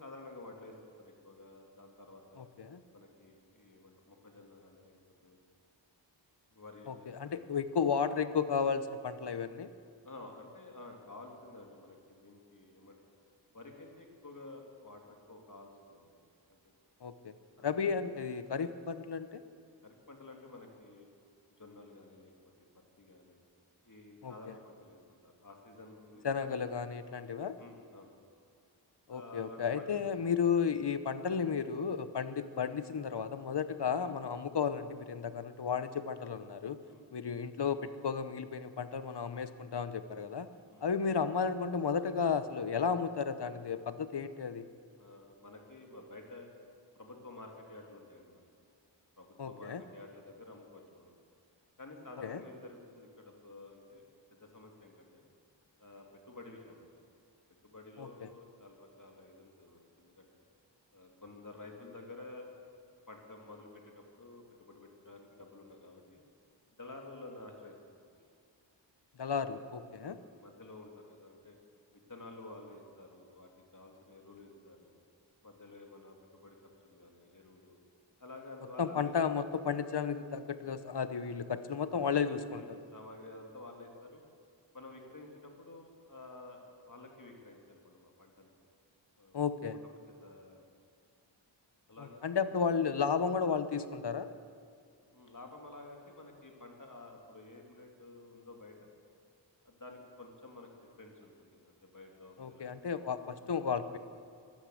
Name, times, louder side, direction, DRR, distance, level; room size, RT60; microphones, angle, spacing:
voice 1, 0.0-2.5 2.9-4.9 5.2-5.4 6.5-7.5 10.0-13.0 13.5-16.2 16.5-16.6 17.6-17.9 19.8-21.1 21.6-22.3 23.0-23.4 23.8-26.3 27.6-28.1 29.1-30.1 36.8-37.1 40.6-40.9 45.0-46.5 46.9-48.5 49.2-51.1 51.8-55.2 55.8-56.9 57.6-60.3 60.9-62.5 63.1-66.2 66.8-67.7 68.1-68.3 70.0-71.6 72.1-75.0 75.4-77.8 78.2-79.1 82.5-84.2 84.7-88.5 89.2-89.5 90.1-90.6 91.9-92.2 95.1-98.9 99.6-100.7 100.9-102.7, left 2 dB, 40° left, 2 dB, 2.8 m, -52 dB
voice 2, 2.4-2.8 6.9-9.7 17.0-17.3 17.6-19.4 24.2-24.3 26.2-27.5 29.1-36.8 37.1-40.5 40.8-44.7 49.4-49.8 52.2-52.4 58.0-58.3 69.2-70.2 78.8-82.8 89.3-89.8 92.0-94.3 102.4-104.0, left 6 dB, 60° left, 12 dB, 0.9 m, -33 dB
15.5 x 11.5 x 7.9 m, 2.3 s
wide cardioid pair, 55°, 46 cm